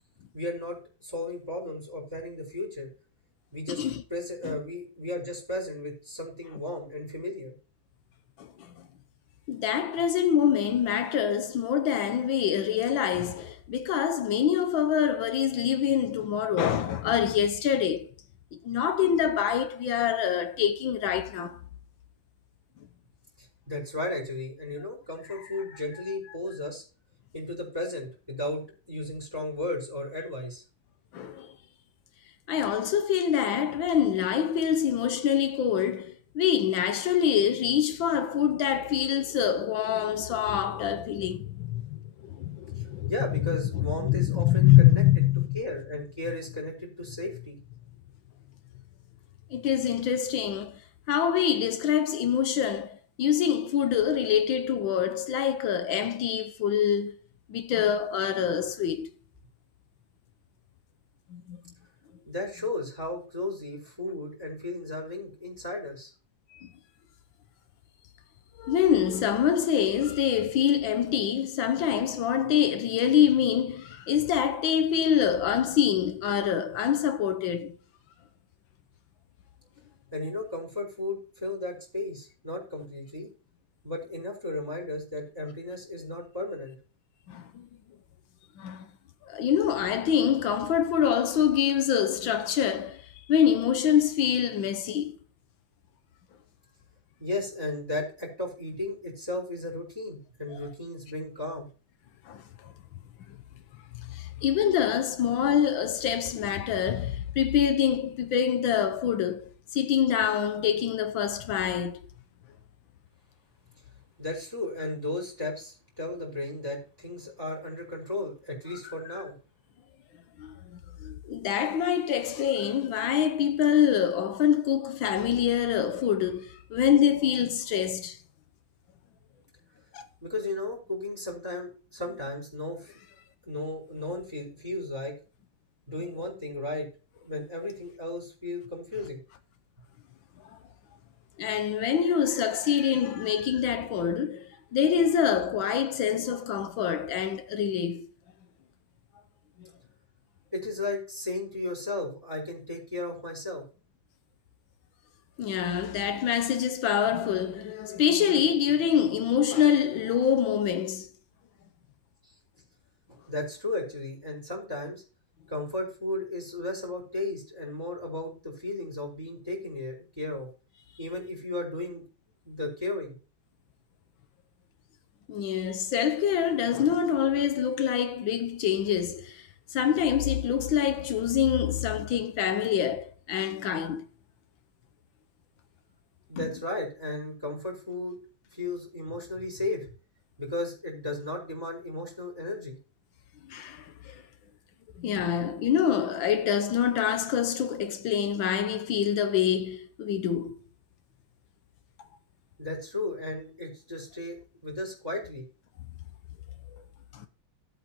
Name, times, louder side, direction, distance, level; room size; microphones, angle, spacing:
voice 1, 0.3-2.9 3.5-3.8 4.1-7.5 23.4-26.8 27.3-28.6 28.9-30.6 42.8-45.0 45.5-47.6 62.2-66.1 80.1-83.3 83.8-86.7 97.2-101.7 111.6-111.7 114.2-119.3 130.2-133.0 133.4-135.1 135.9-136.9 137.2-139.2 150.5-153.6 163.3-165.0 165.5-170.5 171.0-172.0 172.4-173.1 186.3-188.2 188.5-189.9 190.4-192.8 202.6-205.4, left 2 dB, 10° right, 4.4 m, -34 dB
voice 2, 3.7-4.0 4.4-4.6 8.4-8.7 9.5-18.1 18.6-21.6 31.1-31.5 32.5-45.6 49.5-50.8 51.1-57.2 57.5-59.1 61.3-61.6 66.5-66.7 68.6-77.7 87.3-87.7 88.6-88.9 89.2-95.2 102.3-102.4 103.3-103.4 104.0-112.0 118.8-119.2 120.4-128.2 129.9-130.0 140.5-140.6 141.4-148.0 149.6-149.7 155.4-161.1 175.3-184.0 186.4-186.5 193.5-194.2 195.0-200.6 207.1-207.3, left 9 dB, 85° left, 1.5 m, -25 dB
15.5 x 8.2 x 2.9 m
omnidirectional pair, 2.1 m